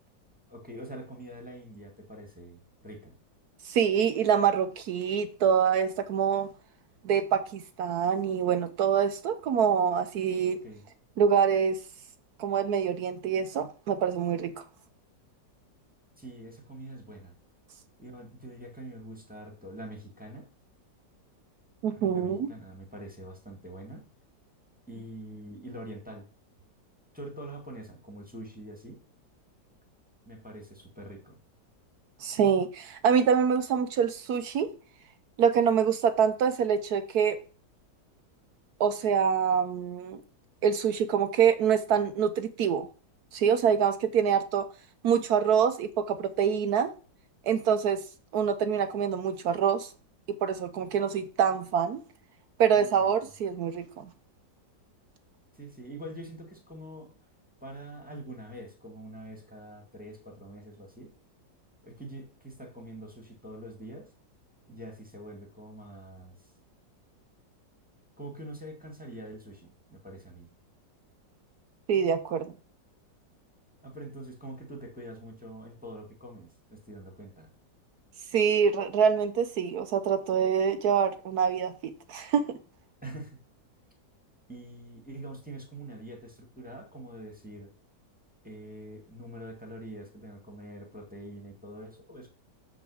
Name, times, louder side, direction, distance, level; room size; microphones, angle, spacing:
voice 1, 0.5-3.1 10.6-10.8 16.2-17.3 18.0-20.5 21.9-24.1 24.9-26.3 27.1-29.0 30.2-31.4 52.8-53.0 55.5-57.1 57.6-61.1 61.8-64.1 64.7-66.5 68.2-70.5 73.8-77.5 83.0-83.4 84.5-87.7 88.4-92.3, right 1 dB, 5° right, 1.8 m, -44 dB
voice 2, 3.6-6.5 7.0-10.6 11.2-11.8 12.4-14.5 21.8-22.5 32.2-34.7 35.4-37.4 38.8-40.2 40.6-42.9 43.3-44.6 45.0-46.9 47.4-48.0 48.3-49.9 50.4-52.0 52.6-54.1 71.9-72.5 78.3-82.5, right 7 dB, 65° right, 1.1 m, -25 dB
7.1 x 6.1 x 4.9 m
omnidirectional pair, 1.9 m